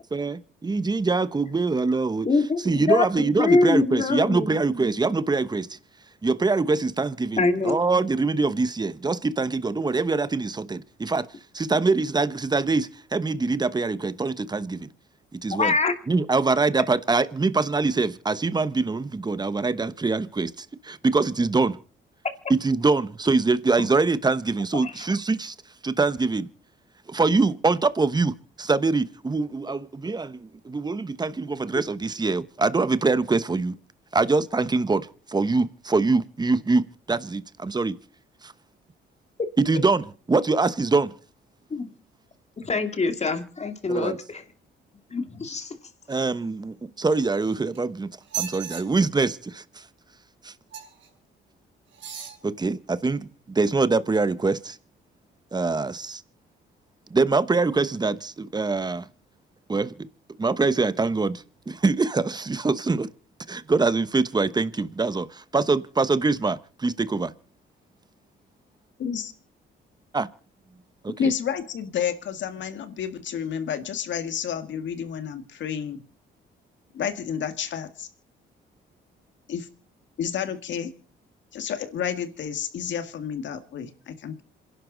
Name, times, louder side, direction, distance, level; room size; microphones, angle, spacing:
voice 1, 0.1-2.3 2.6-5.8 6.2-11.3 11.5-14.9 15.3-15.7 16.1-21.8 22.5-25.5 25.8-26.5 27.1-33.7 34.1-37.9 38.4-38.5 39.6-41.1 43.9-44.2 46.1-48.1 48.4-49.9 50.4-50.5 52.4-54.8 55.5-56.2 57.1-59.1 59.7-60.1 60.4-63.1 63.5-67.3 70.1-70.3 71.0-71.1, right 3 dB, 20° right, 1.0 m, -24 dB
voice 2, 2.2-4.5 7.4-7.8 15.6-15.9 23.8-23.9 24.7-24.9 39.4-39.5 41.7-41.8 42.6-44.4 45.1-45.7, left 3 dB, 35° left, 2.5 m, -24 dB
Squeaky Metal Fence, 47.1-47.8 48.2-48.8 50.7-51.1 51.9-52.4 53.0-53.1, right 10 dB, 70° right, 5.0 m, -35 dB
voice 3, 69.0-69.3 71.2-76.0 76.9-78.1 79.5-79.6 80.2-80.9 81.5-84.4, left 8 dB, 65° left, 1.9 m, -30 dB
27.0 x 11.5 x 3.9 m
cardioid pair, 90°, 20 cm